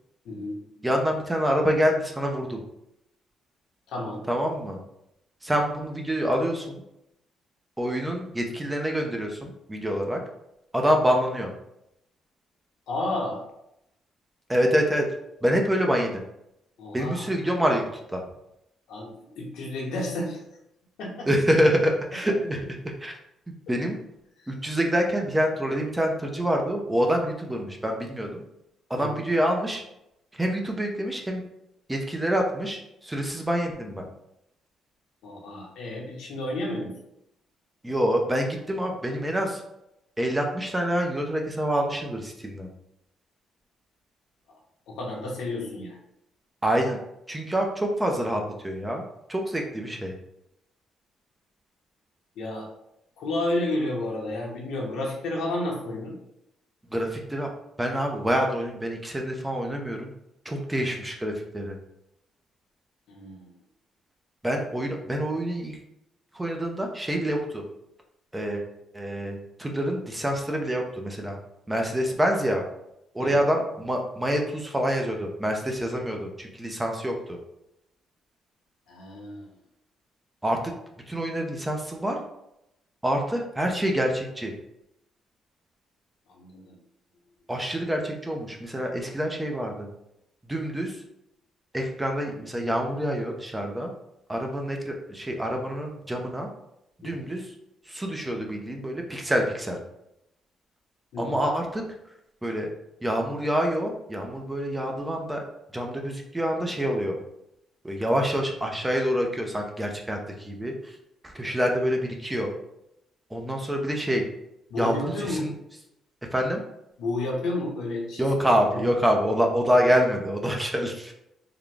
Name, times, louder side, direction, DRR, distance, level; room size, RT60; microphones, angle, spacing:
voice 1, 0.2-0.9 3.9-4.2 12.9-13.4 16.8-17.3 18.9-20.4 21.0-21.3 22.2-22.4 23.7-23.8 29.0-29.2 35.2-37.0 44.9-46.0 52.4-52.7 53.2-56.1 63.1-63.5 73.2-73.4 78.9-79.5 86.3-86.8 97.0-97.2 101.1-101.3 114.7-115.5 117.0-118.2 118.5-118.9, left 2 dB, 80° left, -2 dB, 1.0 m, -31 dB
voice 2, 0.8-2.6 4.3-4.8 5.4-6.8 7.8-10.2 10.7-11.5 14.5-15.0 15.4-16.2 16.9-18.2 21.3-23.2 23.7-24.0 24.5-28.4 28.9-29.8 30.3-31.4 31.9-34.0 37.8-39.6 40.2-42.7 46.6-47.0 47.3-49.0 49.3-50.1 56.9-57.5 57.8-60.1 60.4-61.8 64.4-65.8 66.3-67.6 68.3-68.6 68.9-71.4 71.7-72.6 73.1-77.4 80.4-80.6 81.1-82.2 83.0-84.5 87.5-89.9 90.5-90.9 91.7-93.9 94.3-96.5 97.0-97.5 97.9-99.8 101.2-101.8 102.4-102.7 103.0-105.4 105.7-107.2 107.8-110.7 111.2-112.5 113.3-114.2 114.8-115.5 116.3-116.6 118.2-121.1, equal, 10° right, 2 dB, 0.7 m, -26 dB
3.9 x 2.3 x 3.3 m, 0.82 s
cardioid pair, 90°, 0 cm